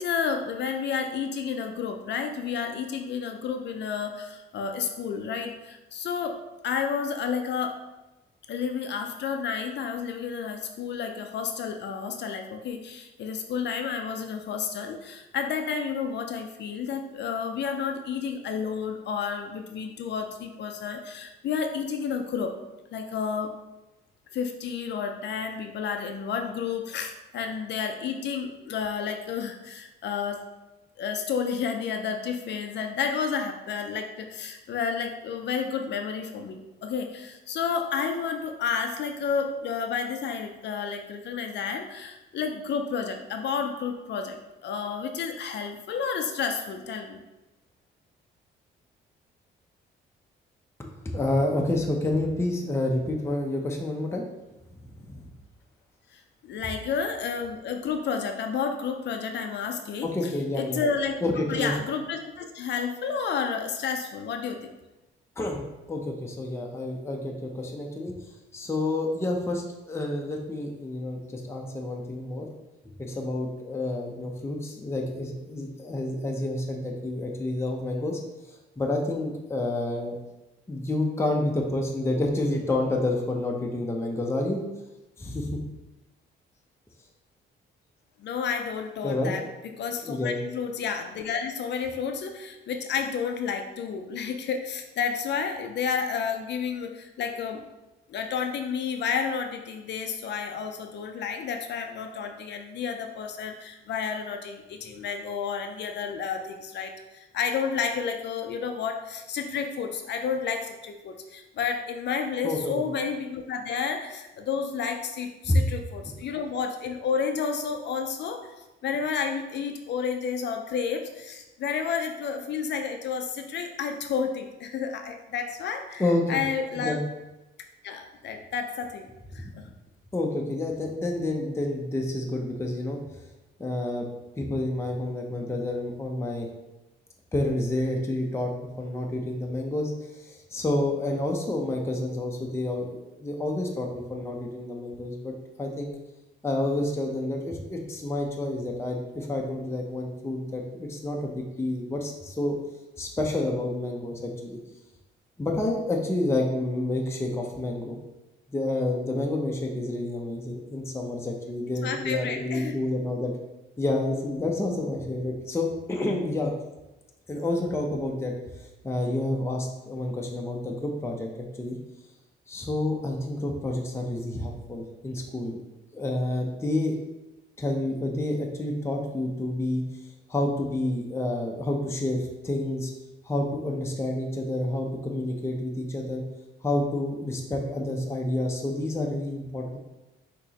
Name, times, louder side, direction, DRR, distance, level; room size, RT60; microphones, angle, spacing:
voice 1, 0.0-6.4 6.6-7.8 8.5-22.6 22.9-23.5 24.3-30.4 31.0-47.2 56.1-61.1 61.5-64.6 88.2-89.5 89.8-97.6 98.1-127.0 127.8-129.1 129.3-129.7 161.8-162.8, left 6 dB, 60° left, 5 dB, 0.5 m, -31 dB
voice 2, 50.8-54.2 55.0-55.3 60.0-60.8 61.2-61.7 65.4-68.1 68.5-72.5 73.0-78.2 78.8-80.2 80.7-84.6 85.2-85.6 89.0-89.3 90.0-90.4 112.4-112.8 115.5-115.6 116.1-116.2 126.0-126.4 126.8-127.0 129.4-129.6 130.1-133.0 133.6-134.1 134.4-136.5 137.3-138.5 138.8-145.9 146.4-152.6 153.0-154.6 155.4-158.0 158.5-163.3 163.8-166.5 167.3-168.3 168.6-171.3 171.6-171.8 172.5-175.6 175.9-177.0 177.6-179.8 180.3-182.9 183.2-186.2 186.6-189.8, left 1 dB, 15° left, 0 dB, 0.6 m, -29 dB
5.9 x 3.0 x 2.9 m, 1.0 s
cardioid pair, 90°, 20 cm